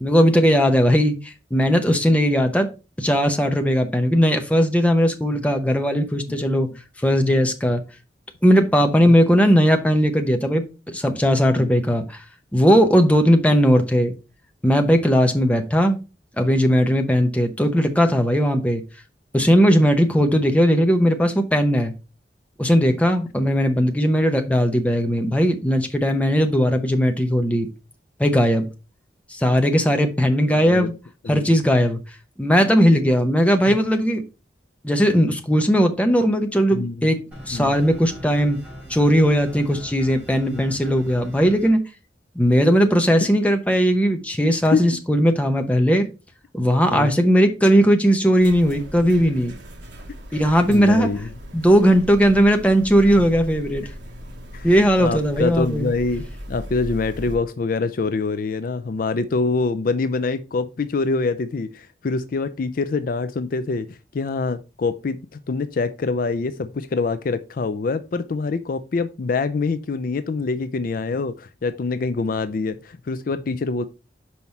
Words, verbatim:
मेरे को अभी तक याद है भाई। मैंने तो उस दिन लेके गया था पचास साठ रुपए का पेन, क्योंकि नया फर्स्ट डे था मेरे स्कूल का, घर वाले भी खुश थे, चलो फर्स्ट डे है इसका। तो मेरे पापा ने मेरे को ना नया पेन लेकर दिया था भाई, सब पचास साठ रुपए का। वो और दो तीन पेन और थे। मैं भाई क्लास में बैठा, अपनी ज्योमेट्री में पेन थे, तो एक लड़का था भाई वहाँ पे। उसने मैं ज्योमेट्री खोलते हुए देखा, देखा कि मेरे पास वो पेन है। उसने देखा और मैं मैंने बंद की ज्योमेट्री, डाल दी बैग में। भाई लंच के टाइम मैंने जब दोबारा पे ज्योमेट्री खोल ली, भाई गायब, सारे के सारे पेन गायब, हर चीज गायब। मैं तब हिल गया, मैं कहा भाई मतलब कि जैसे स्कूल्स में होता है नॉर्मल कि चलो जो एक साल में कुछ टाइम चोरी हो जाती हैं कुछ चीजें, पेन पेंसिल हो गया भाई, लेकिन मैं तो मतलब प्रोसेस ही नहीं कर पाया ये कि छह साल से जिस स्कूल में था मैं पहले, वहां आज तक मेरी कभी कोई चीज चोरी नहीं हुई, कभी भी नहीं। यहाँ पे मेरा भाई दो घंटों के अंदर मेरा पेन चोरी हो गया फेवरेट, ये हाल होता था भाई आपका तो वहाँ पे। भाई आपकी तो ज्योमेट्री बॉक्स वगैरह चोरी हो रही है ना, हमारी तो वो बनी बनाई कॉपी चोरी हो जाती थी। फिर उसके बाद टीचर से डांट सुनते थे कि हाँ कॉपी तुमने चेक करवाई है, सब कुछ करवा के रखा हुआ है, पर तुम्हारी कॉपी अब बैग में ही क्यों नहीं है, तुम लेके क्यों नहीं आए हो, या तुमने कहीं घुमा दी है। फिर उसके बाद टीचर वो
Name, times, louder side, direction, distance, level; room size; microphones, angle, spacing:
voice 1, 0.0-2.7 3.0-6.7 7.0-7.8 8.4-12.2 12.5-14.1 14.6-16.0 16.4-18.8 19.3-21.9 22.6-27.7 28.2-28.7 29.3-30.9 31.3-32.0 32.4-34.2 34.8-37.2 37.4-38.6 38.9-41.8 42.4-46.1 46.5-49.5 50.3-51.1 51.5-53.8 54.6-55.9, equal, 10° left, 0.8 m, -18 dB
voice 2, 30.5-30.9 31.2-31.5 32.9-33.0 36.7-37.1 37.5-37.8 40.5-40.6 44.7-45.0 46.7-47.1 50.7-51.3 54.5-73.8, left 4 dB, 50° left, 0.4 m, -25 dB
sound 1, 37.3-41.7, equal, 10° right, 3.1 m, -40 dB
sound 2, 48.4-57.4, equal, 75° right, 1.2 m, -37 dB
5.5 x 4.6 x 4.2 m
head